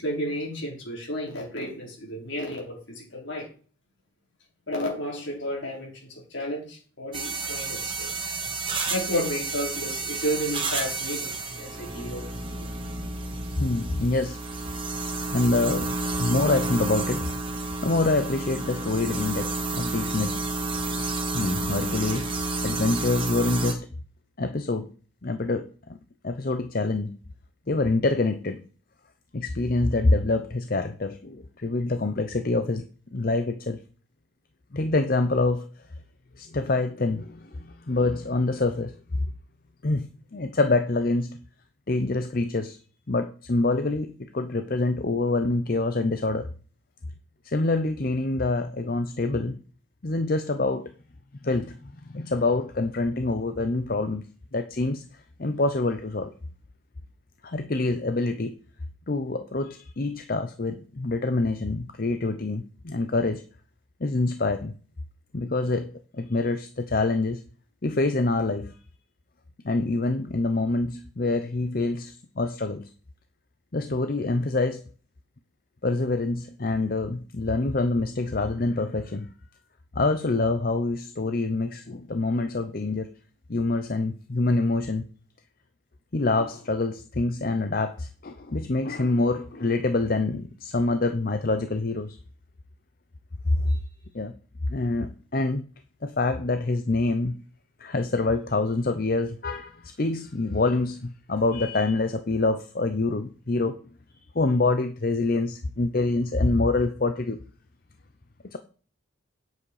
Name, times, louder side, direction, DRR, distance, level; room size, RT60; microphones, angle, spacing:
voice 1, 0.0-3.5 4.7-8.1 8.9-12.3, equal, 65° left, -1 dB, 4.9 m, -32 dB
sound 1, 7.1-23.7, right 3 dB, 25° right, 2.0 m, -30 dB
voice 2, 13.6-14.4 15.3-17.5 17.8-20.4 21.3-23.9 24.4-24.9 25.2-26.0 26.2-27.2 27.7-28.6 29.3-32.9 33.1-33.8 34.7-35.7 36.4-39.3 39.8-41.4 41.9-42.8 43.1-46.5 47.4-49.6 50.0-50.9 51.4-54.3 54.5-55.0 55.4-56.3 57.4-58.6 59.1-63.4 64.0-64.7 65.3-67.4 67.8-68.7 69.6-72.9 73.7-74.8 75.8-79.3 79.9-83.1 83.5-85.1 86.1-92.2 93.4-93.8 94.1-94.3 94.7-95.6 96.0-97.4 97.8-103.8 104.3-107.4 108.4-108.6, left 2 dB, 45° left, 8 dB, 0.7 m, -26 dB
9.7 x 7.9 x 4.9 m, 0.40 s
head